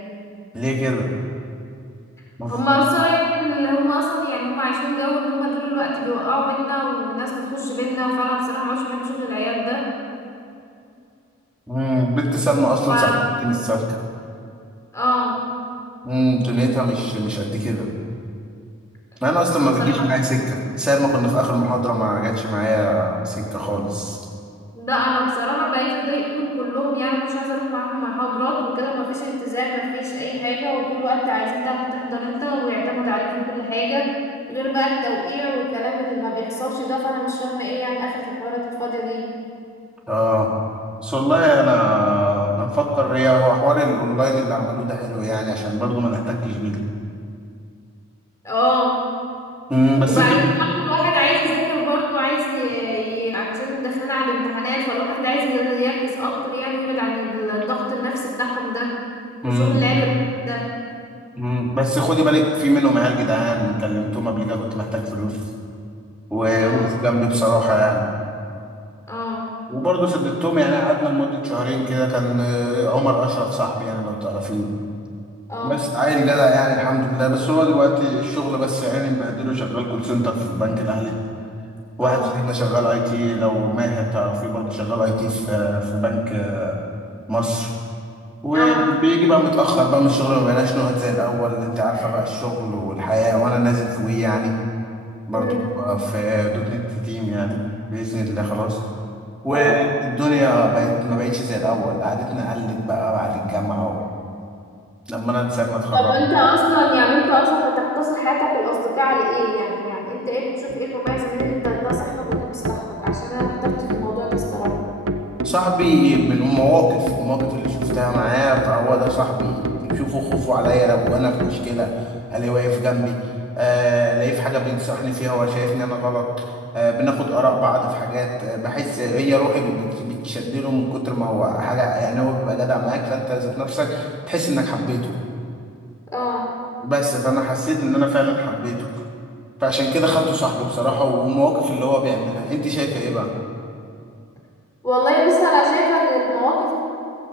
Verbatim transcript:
ليه كده؟ هما المفروض بسبب اللي هما اصلا يعني هما عايشين جو ان هما طول الوقت بيوقعوا بينا والناس بتخش بينا، فانا بصراحة مش بحب شغل العيال ده. مم. بنت سلمى اصلا صاحبة ف التاني السالكة. اه امم دنيتها مش مش قد كده. انا اصلا ما بتجيش معايا بصراحة سكة، ساعة ما كنا في اخر المحاضرة ما جاتش معايا سكة خالص. ده انا بصراحة بقيت اتضايق منهم كلهم، يعني مش عايزة اروح معاهم محاضرات وكده، مفيش التزام مفيش اي حاجة، وطول الوقت عايزين تاخد تحضر انت ويعتمد عليك في كل حاجة، غير بقى التوقيع والكلام اللي ما بيحصلش ده، فانا مش فاهمة ايه يعني اخر الحوارات الفاضية دي. اه بس والله انا انا بفكر، هي هو حوار الاونلاين اللي عملوه ده حلو يعني عشان برضه ما نحتكش بيه. اه امم بس انت. وبعدين برضه الواحد عايز يذاكر برضه، عايز ي... ي- عشان داخلين على الامتحانات، فالواحد عايز يركز اكتر يعني، يبعد عن الضغط النفسي بتاعهم ده وشغل امم العيال ده. أمم. بس خدي بالك في منهم عيال جدعان كلمتهم قبل كده كنت محتاج فلوس اه. ووقفوا جنبي بصراحة يعني. اه. وبرضه سددتهم يعني قعدنا لمدة شهرين كده، كان آه، عمر أشرف صاحبي يعني لو تعرفيه. اه. بس عيل جدع يعني الحمد لله، بس هو دلوقتي الشغل بس يعني مبهدله، شغال كول سنتر في البنك الأهلي. واحد اه. صاحبنا شغال اي تي لو ماهر تعرفيه برضه شغال اي تي في في بنك آه، مصر. اه. وبيجي بقى متأخر بقى من الشغل، ما بقيناش نقعد زي الأول، أنت عارفة بقى الشغل والحياة، وأنا نازل فوقيه يعني برضه مم. في دوت نت تيم يعني بإذن الله خلاص. اه. والدنيا بقت ما بقتش زي الأول، قعدتنا قلت بقى بعد الجامعة لما أنا ساعة ما طب اتخرجت. انت اصلا يعني انت اصلا بتقتصر حياتك الاصدقاء على ايه يعني يعني انت ايه بتشوف ايه المميز ان انت ده صاحبك وده مش صاحبك؟ عشان انا محترت في الموضوع ده الصراحه. صاحبي من المواقف المواقف اللي شفتها معاه فهو ده صاحبي. بشوفه خوفه عليا لو انا في مشكله، الاقيه واقف جنبي. آه، الاقيه في حاجه بينصحني فيها هو شايفني انا غلط. آه، بناخد اراء بعض في حاجات. آه بحس هي روحي بت- بتشدله من كتر ما هو حاجه يعني، هو بيبقى جدع معاك فانت ذات نفسك تحس انك حبيته. اه. بس فانا حسيت ان انا فعلا حبيته، فعشان كده خدته صاحبي بصراحه. والمواقف اللي هو بيعملها انت شايفه ايه بقى؟ والله بص انا شايفه ان المواقف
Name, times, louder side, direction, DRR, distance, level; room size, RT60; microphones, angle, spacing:
voice 1, 0.5-1.1 2.4-2.6 11.7-13.1 13.4-14.0 16.0-17.9 19.2-24.2 40.1-40.5 41.0-46.8 49.7-50.4 59.4-59.8 61.4-65.4 66.3-68.1 69.7-74.7 75.6-81.2 82.0-86.8 87.3-87.7 88.4-94.6 95.3-98.8 99.4-104.0 105.1-106.1 115.4-123.2 123.6-135.1 136.8-138.9 139.6-143.3, equal, 5° right, -3 dB, 3.8 m, -20 dB
voice 2, 2.5-9.8 12.9-13.2 14.9-15.4 19.6-19.9 24.7-34.1 34.5-39.2 48.4-49.0 50.1-58.9 59.5-60.1 60.5-60.6 66.6-66.9 69.1-69.4 75.5-75.8 82.0-82.3 88.5-88.8 95.3-95.6 99.5-99.7 105.9-114.7 136.1-136.5 144.8-146.7, left 1 dB, 15° left, -2 dB, 4.1 m, -22 dB
sound 1, 110.7-121.6, right 2 dB, 65° right, 1.1 m, -26 dB
22.5 x 17.0 x 8.8 m, 2.4 s
head